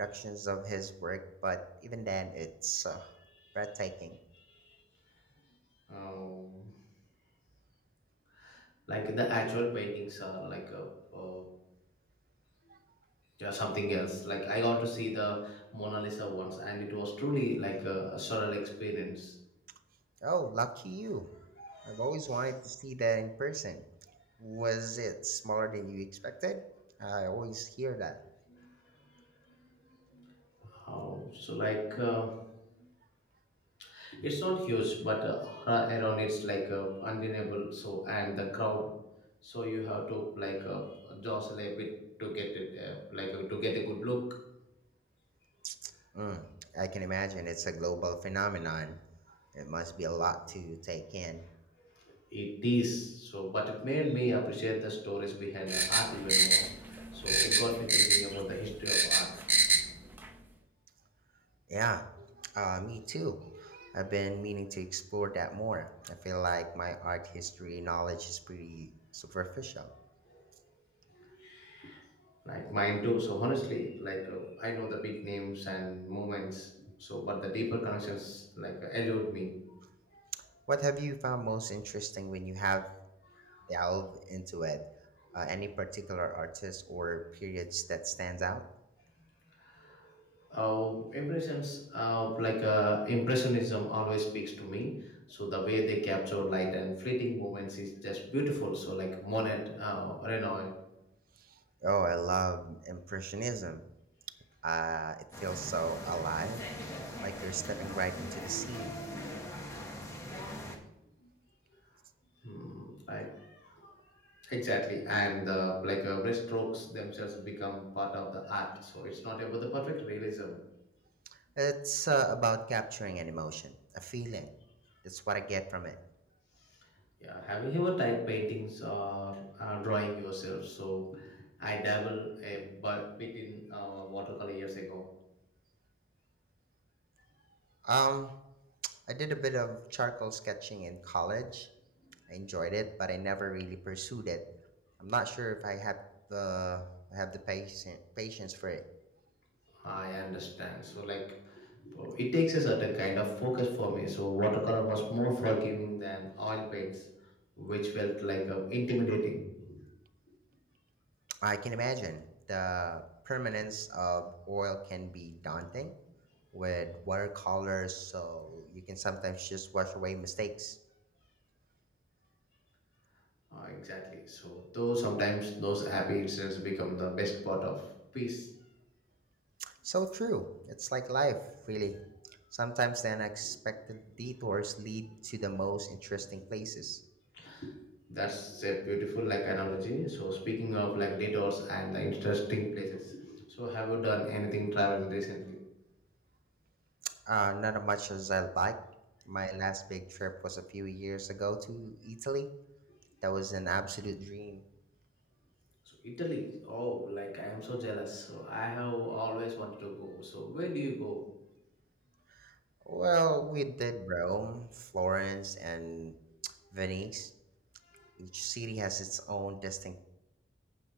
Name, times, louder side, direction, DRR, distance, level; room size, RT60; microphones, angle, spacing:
voice 1, 0.0-3.1 3.5-4.2 20.2-21.3 21.8-23.8 24.4-26.6 27.0-28.2 45.6-46.5 46.7-49.0 49.5-51.4 61.7-68.9 69.1-69.9 80.7-82.9 83.7-84.8 85.3-88.6 101.8-103.8 104.6-106.6 107.2-108.9 121.6-124.5 125.0-126.0 137.8-138.3 139.1-141.7 142.3-144.4 145.0-146.0 146.3-148.8 161.4-162.2 162.5-165.9 166.5-170.8 179.6-181.4 181.7-181.9 182.6-187.0 197.3-198.8 199.3-202.5 203.2-204.6 212.4-212.5 212.9-216.1 216.4-217.3 218.2-220.0, right 4 dB, 55° right, 11 dB, 0.7 m, -35 dB
voice 2, 5.9-6.7 8.4-8.6 8.9-11.5 13.4-19.3 21.6-22.0 28.6-28.7 30.1-30.2 30.7-32.3 32.7-32.8 33.8-38.9 39.4-41.9 42.2-44.2 52.3-59.3 63.9-64.0 69.9-70.0 71.2-72.0 72.4-76.7 77.0-79.5 83.3-83.7 85.3-85.4 89.6-100.7 112.4-113.9 114.4-120.6 127.2-135.0 149.8-157.1 157.6-159.8 173.5-177.9 178.1-178.5 187.3-187.7 188.1-195.6 206.0-211.2, equal, 70° left, -1 dB, 3.2 m, -34 dB
sound 1, 55.7-57.0 57.3-58.4 58.7-59.9 60.2-60.3, right 3 dB, 10° right, 0.8 m, -26 dB
sound 2, 105.3-110.8, equal, 20° left, 1.5 m, -41 dB
9.2 x 8.1 x 4.5 m, 0.88 s
head